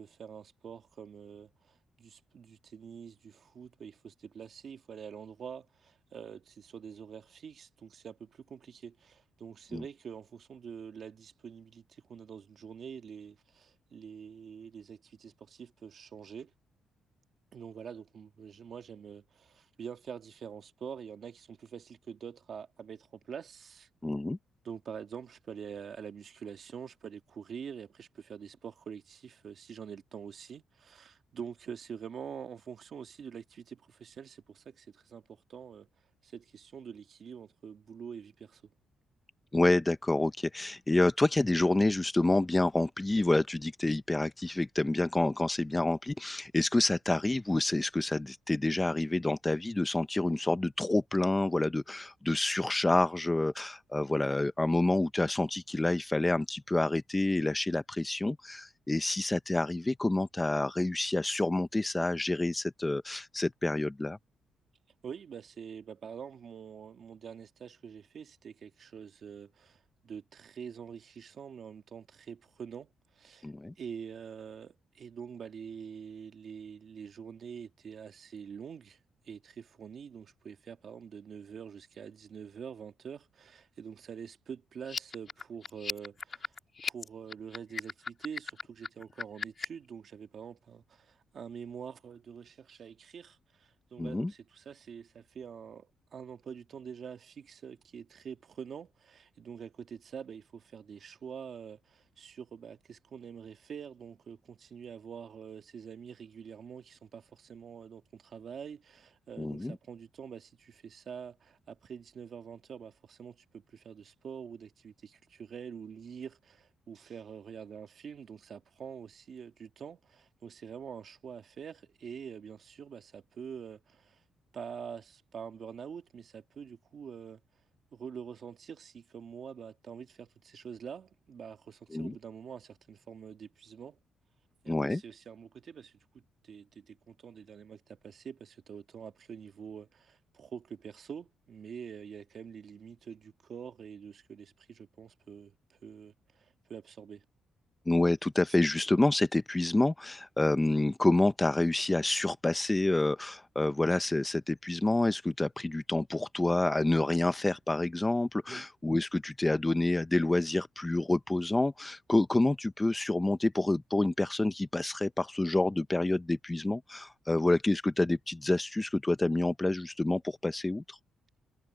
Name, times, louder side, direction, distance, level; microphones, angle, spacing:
voice 1, 0.0-16.5 17.5-24.2 24.6-35.9 36.2-38.7 65.0-73.5 73.8-79.0 79.2-86.5 86.8-124.2 124.5-127.4 127.9-134.0 134.6-147.2 158.5-158.7, right 7 dB, 45° right, 1.8 m, -46 dB
voice 2, 24.0-24.4 39.5-64.2 73.4-73.7 94.0-94.3 109.4-109.7 131.9-132.1 134.7-135.0 147.9-171.0, left 2 dB, 10° left, 0.6 m, -28 dB
sound 1, 84.8-89.9, left 5 dB, 30° left, 2.3 m, -38 dB
cardioid pair, 150°, 0 cm